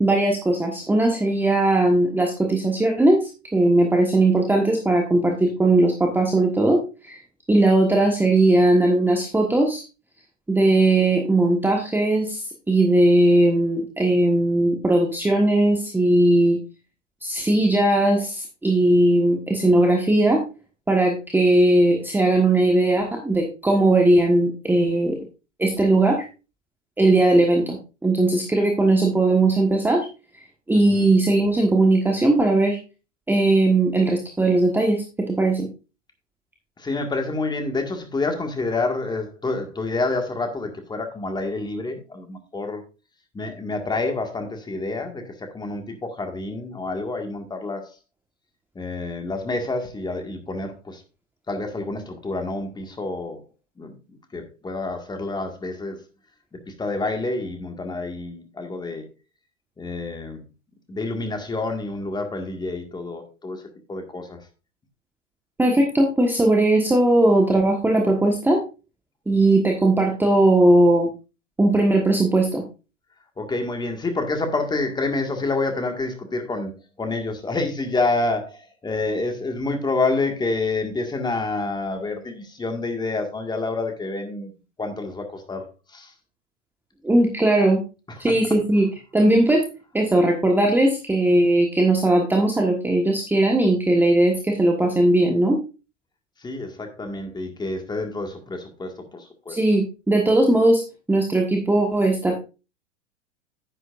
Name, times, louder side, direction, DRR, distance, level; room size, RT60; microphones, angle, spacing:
voice 1, 0.0-7.2 7.5-9.8 10.5-12.4 12.7-16.6 17.2-20.4 20.9-25.2 25.6-26.2 27.0-30.1 30.7-32.8 33.3-35.7 65.6-68.6 69.3-71.1 71.6-72.6 87.0-87.8 88.2-88.9 89.1-89.7 89.9-95.6 99.5-100.8 101.1-102.4, right 2 dB, 5° right, 1 dB, 1.4 m, -19 dB
voice 2, 30.7-31.1 36.8-42.8 43.3-47.9 48.8-51.0 51.5-53.4 53.8-53.9 54.3-56.0 56.7-59.1 59.8-60.4 60.9-64.4 73.4-76.7 77.0-84.5 84.8-86.1 96.4-99.6, left 3 dB, 10° left, 5 dB, 1.8 m, -28 dB
10.0 x 9.8 x 2.5 m, 0.31 s
hypercardioid pair, 110°, 38 cm